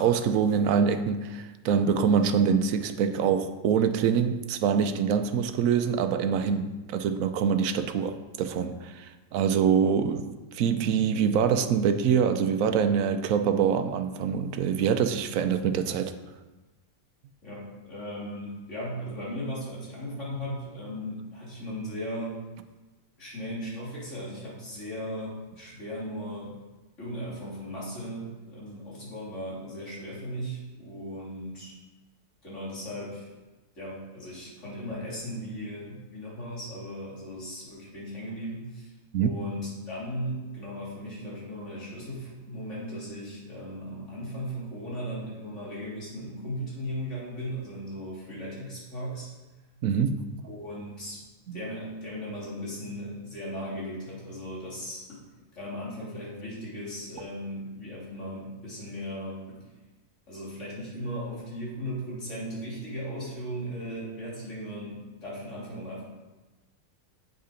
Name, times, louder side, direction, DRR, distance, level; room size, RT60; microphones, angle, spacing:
voice 1, 0.0-16.1 39.1-39.3 49.8-50.3 51.5-51.6, right 7 dB, 70° right, 8 dB, 1.0 m, -25 dB
voice 2, 17.4-22.4 23.2-26.6 27.0-31.7 32.4-33.3 33.8-38.9 39.2-49.3 50.5-51.2 51.5-55.2 55.5-59.7 60.3-66.0, equal, 50° left, -7 dB, 3.4 m, -37 dB
8.2 x 6.9 x 5.1 m, 1.1 s
omnidirectional pair, 1.6 m